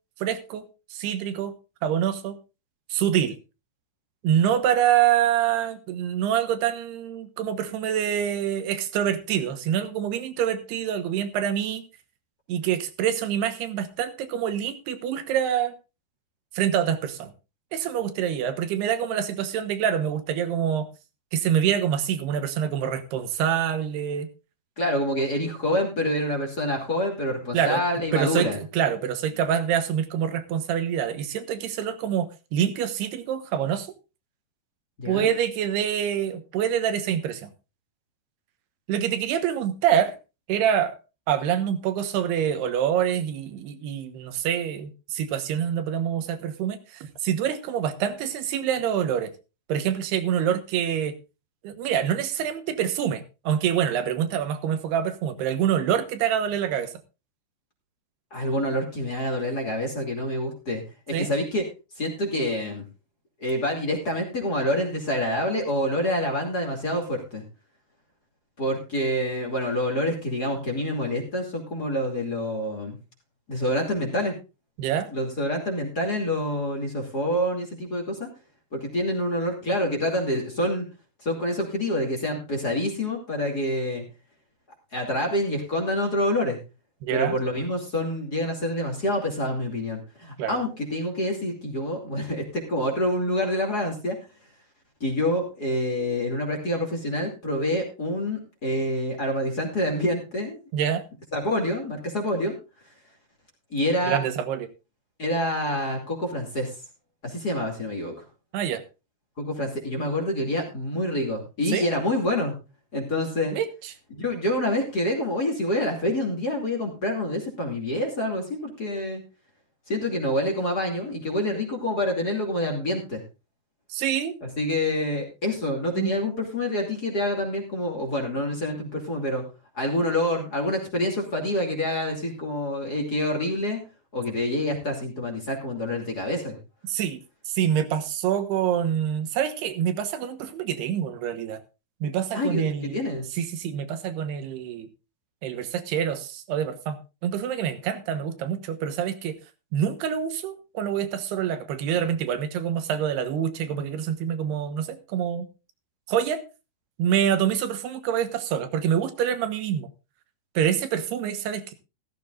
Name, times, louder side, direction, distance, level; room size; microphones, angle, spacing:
voice 1, 0.2-1.5 1.8-2.4 2.9-3.4 4.2-11.8 12.5-15.7 16.5-17.3 17.7-20.9 21.3-24.3 27.5-27.8 28.1-33.9 35.1-37.5 38.9-40.2 40.5-41.0 41.3-49.3 49.7-51.2 51.6-56.9 61.1-61.3 74.8-75.1 87.0-87.3 90.4-90.6 100.7-101.0 104.1-104.7 108.5-108.8 111.7-111.9 113.5-113.9 123.9-124.4 126.0-126.2 136.9-137.2 137.5-141.6 142.0-143.0 143.4-144.9 145.4-149.3 149.7-155.5 156.1-156.4 157.0-159.9 160.6-161.7, right 9 dB, 85° right, 3.2 m, -26 dB
voice 2, 24.8-28.6 35.0-35.3 58.3-61.7 62.0-62.8 63.4-67.4 68.6-73.0 73.5-74.3 75.1-78.3 78.7-80.8 81.2-84.0 84.9-86.6 87.1-94.2 95.0-100.6 101.3-102.6 103.7-104.2 105.2-106.7 107.2-108.2 109.4-112.6 112.9-113.5 114.1-119.2 119.9-123.2 124.4-129.4 129.7-133.8 134.1-136.6 142.3-143.2, left 1 dB, 30° left, 2.6 m, -27 dB
14.5 x 14.5 x 2.5 m
omnidirectional pair, 4.6 m